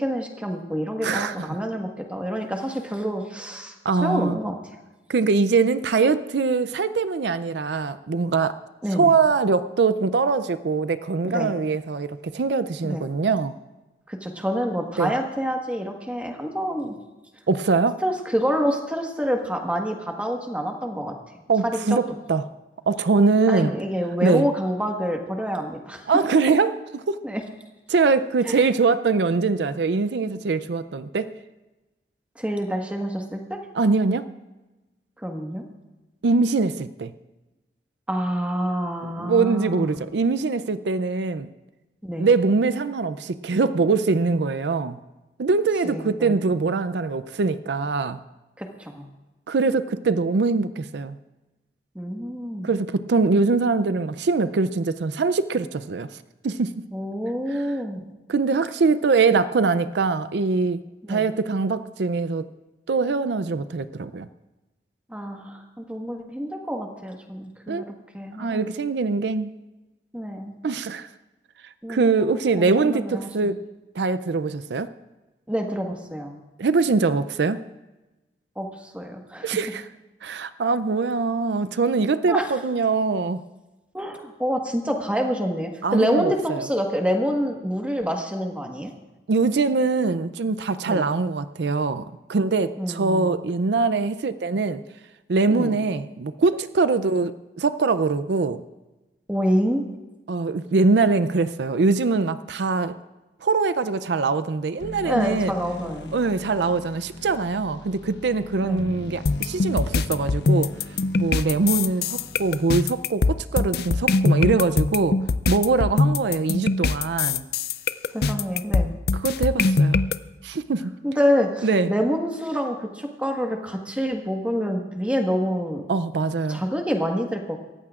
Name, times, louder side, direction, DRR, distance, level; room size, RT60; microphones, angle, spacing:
voice 1, 0.0-3.7 4.0-4.6 8.8-9.1 11.2-11.5 12.8-13.0 14.1-17.0 18.0-21.1 21.6-22.0 23.5-26.0 27.2-27.4 28.4-28.6 32.3-33.6 35.2-35.6 38.1-40.0 42.0-42.3 45.8-46.4 48.6-49.1 51.9-52.7 56.9-58.0 61.0-61.2 65.1-67.8 68.1-68.7 70.1-70.6 71.8-73.5 75.5-76.4 78.6-79.6 82.3-82.4 83.9-88.9 90.9-91.1 92.8-93.3 95.5-95.7 99.3-99.9 105.0-106.1 108.6-108.9 118.1-118.9 121.0-125.8 126.5-127.6, equal, 5° right, 2 dB, 1.4 m, -27 dB
voice 2, 1.0-1.5 3.8-4.4 5.1-8.6 8.9-13.5 15.0-15.1 17.5-18.0 21.5-22.4 22.9-23.7 24.2-24.5 26.1-26.7 27.1-27.2 27.9-31.3 33.7-34.3 36.2-37.1 39.0-41.5 42.2-45.0 45.4-48.2 49.5-51.2 52.6-56.1 56.4-56.8 57.5-57.6 58.3-60.8 61.1-62.5 62.9-64.3 67.7-67.9 68.4-69.5 70.6-71.1 71.9-73.6 74.0-74.9 76.6-77.6 79.4-79.8 80.2-83.4 85.8-86.7 89.3-94.8 95.3-97.3 97.6-98.6 100.3-102.9 103.4-105.5 106.1-110.7 111.2-115.2 115.5-117.4 119.1-120.0 120.4-120.9 121.6-121.9 125.9-126.6, right 4 dB, 80° right, 14 dB, 0.5 m, -22 dB
sound 1, 104.8-112.8, left 1 dB, 75° left, 1.3 m, -41 dB
sound 2, 109.3-120.2, left 3 dB, 60° left, 0.5 m, -22 dB
27.0 x 14.5 x 2.4 m, 1.1 s
head